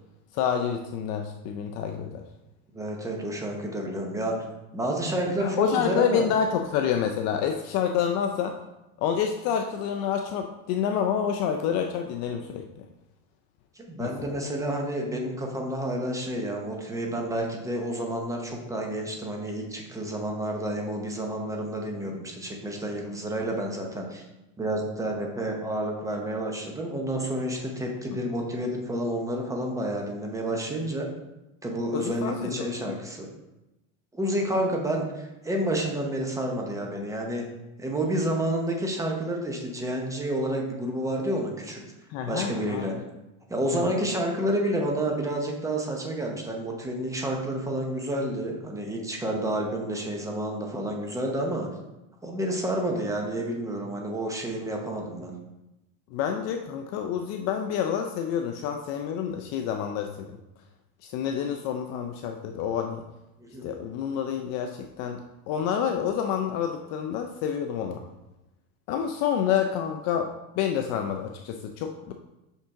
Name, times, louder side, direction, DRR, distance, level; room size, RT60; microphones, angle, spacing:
voice 1, 0.3-2.2 5.2-8.6 9.0-12.9 14.0-14.3 31.9-33.0 42.1-43.0 43.7-43.9 56.1-60.4 61.0-63.0 63.6-65.2 65.5-68.0 68.9-70.3 70.6-72.1, left 8 dB, 40° left, 4 dB, 0.4 m, -28 dB
voice 2, 2.7-4.3 4.7-6.3 13.7-24.2 24.6-31.1 31.6-33.3 34.1-37.4 37.8-41.8 42.3-42.9 43.5-51.7 52.2-55.3 63.4-63.7, right 1 dB, 10° right, 1 dB, 0.8 m, -30 dB
5.7 x 5.4 x 3.6 m, 0.96 s
supercardioid pair, 150°, 41 cm